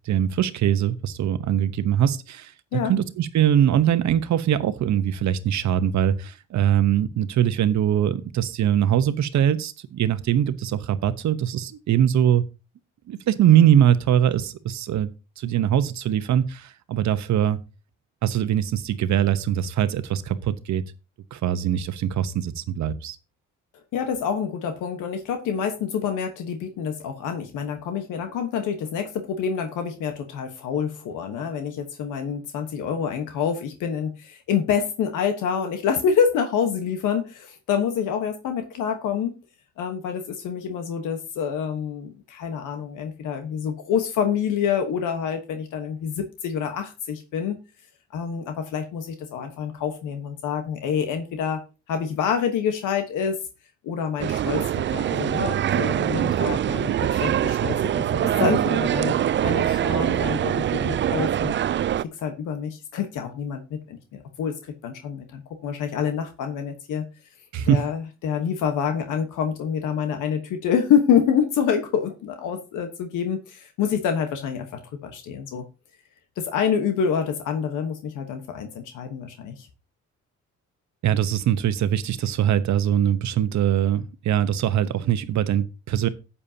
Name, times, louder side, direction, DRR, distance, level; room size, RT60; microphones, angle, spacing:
voice 1, 0.0-2.5 2.8-12.4 13.1-17.6 18.2-20.8 21.3-23.2 67.5-67.8 81.0-86.1, right 10 dB, 70° right, 12 dB, 1.0 m, -22 dB
voice 2, 23.9-39.3 39.8-47.6 48.1-51.6 51.9-53.4 53.8-59.1 59.4-61.5 62.0-67.1 67.7-74.7 75.0-75.6 76.4-79.7, left 7 dB, 85° left, 6 dB, 1.3 m, -27 dB
sound 1, 54.2-62.0, right 10 dB, 40° right, 0.4 m, -23 dB
12.5 x 8.5 x 2.8 m, 0.30 s
cardioid pair, 90°, 30 cm